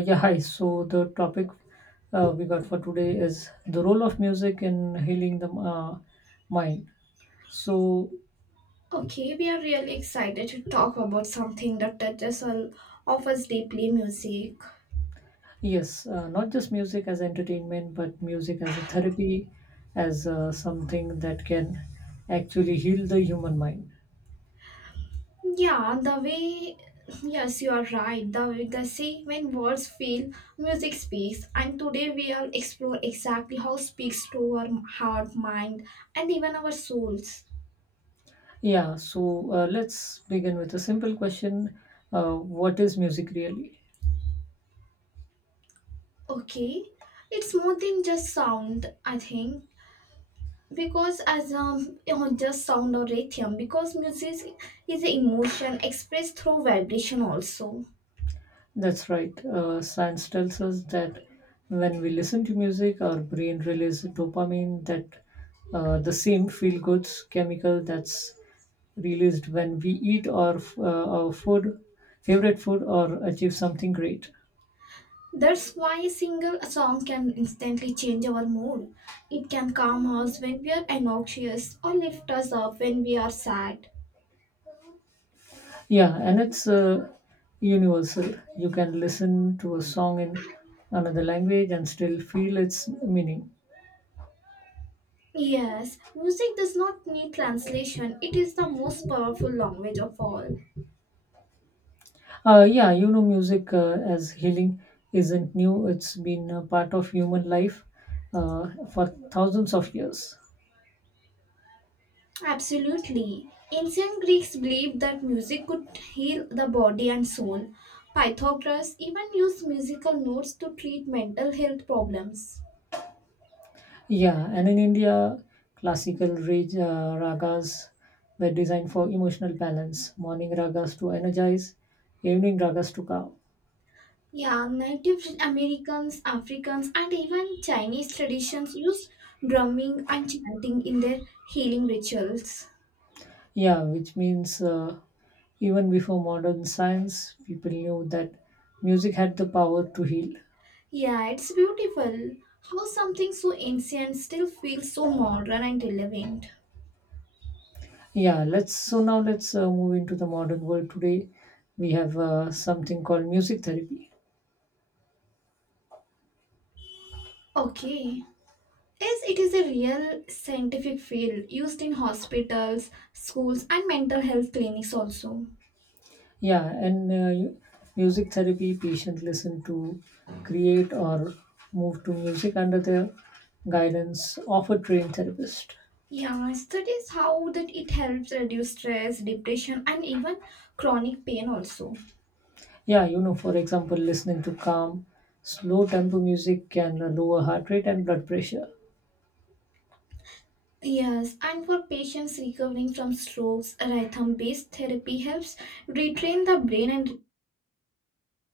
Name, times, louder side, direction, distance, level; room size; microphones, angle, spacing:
voice 1, 0.0-1.5 2.1-6.0 6.5-6.8 7.5-8.1 15.6-19.4 19.9-21.8 22.3-23.8 38.6-41.7 42.1-43.7 58.8-61.1 61.7-65.0 65.7-68.3 69.0-71.7 72.3-74.2 79.1-79.2 80.2-80.3 84.8-85.0 85.5-87.1 87.6-90.4 90.9-93.4 97.6-97.7 98.8-99.1 99.4-99.5 102.3-104.7 105.1-107.8 108.3-110.3 122.9-123.1 124.1-125.4 125.8-127.8 128.4-131.7 132.2-133.3 143.6-144.9 145.6-148.3 148.8-150.3 158.1-161.2 161.8-163.8 166.8-167.3 176.4-177.5 178.0-179.9 180.4-181.3 181.7-183.1 183.6-185.6 192.9-195.0 195.4-198.7, equal, 10° left, 1.2 m, -25 dB
voice 2, 8.9-14.7 18.6-18.9 24.6-24.9 25.4-26.7 27.1-37.4 46.3-46.9 47.3-49.6 50.7-57.8 74.9-83.8 90.3-90.5 94.5-94.6 95.3-100.5 112.4-113.4 113.7-122.3 134.3-142.7 150.9-152.3 152.6-156.4 167.5-168.2 169.0-170.2 170.4-173.0 173.3-175.5 180.3-180.5 186.1-192.0 200.2-200.4 200.8-207.1, right 1 dB, 35° right, 1.2 m, -28 dB
3.3 x 2.0 x 2.2 m
supercardioid pair, 55°, 30 cm